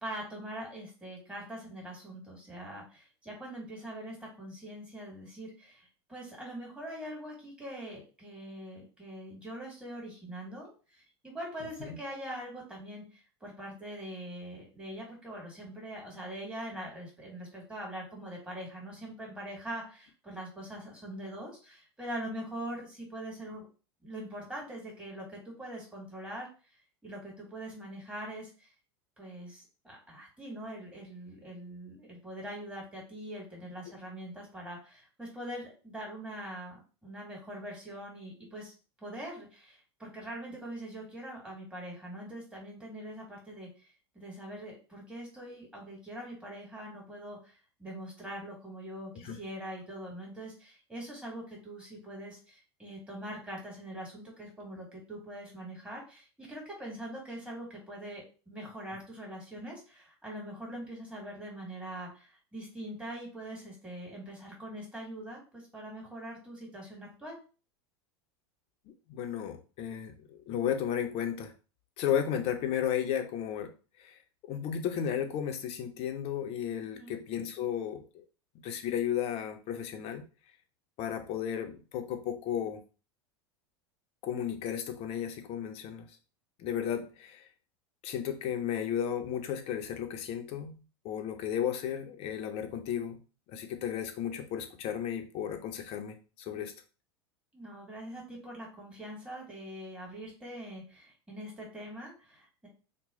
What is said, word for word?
para tomar, este, cartas en el asunto. O sea, ya cuando empieza a haber esta conciencia de decir, pues, a lo mejor hay algo aquí que que que yo lo estoy originando. Igual puede ser que Okey. haya algo también por parte de de ella, porque, bueno, siempre, o sea, de ella en la respe en respecto a hablar como de pareja, ¿no? Siempre en pareja, pues, las cosas son de dos, pero a lo mejor sí puede ser un lo importante es de que lo que tú puedes controlar y lo que tú puedes manejar es, pues, a a ti, ¿no? El el el el poder ayudarte a ti, el tener las herramientas para, pues, poder dar una una mejor versión y y, pues, poder porque realmente, como dices, yo quiero a mi pareja, ¿no? Entonces, también tener esa parte de de saber de por qué estoy aunque quiero a mi pareja, no puedo demostrarlo como yo Ujú. quisiera y todo, ¿no? Entonces, eso es algo que tú sí puedes, eh, tomar cartas en el asunto, que es como lo que tú puedes manejar. Y creo que pensando que es algo que puede mejorar tus relaciones, a lo mejor lo empiezas a ver de manera distinta y puedes, este, empezar con esta ayuda, pues, para mejorar tu situación actual. Bueno, eh, lo voy a tomar en cuenta. Se lo voy a comentar primero a ella como un poquito general cómo me estoy sintiendo y el que Ujú. pienso recibir ayuda profesional para poder poco a poco comunicar esto con ella, así como mencionas. De verdad, siento que me ha ayudado mucho a esclarecer lo que siento o lo que debo hacer el hablar contigo. Así que te agradezco mucho por escucharme y por aconsejarme sobre esto. No, gracias a ti por la confianza de abrirte en este tema.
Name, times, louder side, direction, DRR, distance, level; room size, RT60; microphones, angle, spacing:
voice 1, 0.0-23.7 24.0-26.5 27.0-28.7 29.2-38.7 39.0-67.4 76.8-77.1 97.5-102.7, right 1 dB, 5° right, -2 dB, 1.9 m, -43 dB
voice 2, 69.1-71.5 72.0-78.2 78.6-80.3 81.0-82.8 84.2-86.1 86.6-87.5 88.0-93.2 93.5-96.7, left 9 dB, 45° left, 6 dB, 0.7 m, -34 dB
3.0 x 2.3 x 3.6 m, 0.35 s
hypercardioid pair, 90°, 14 cm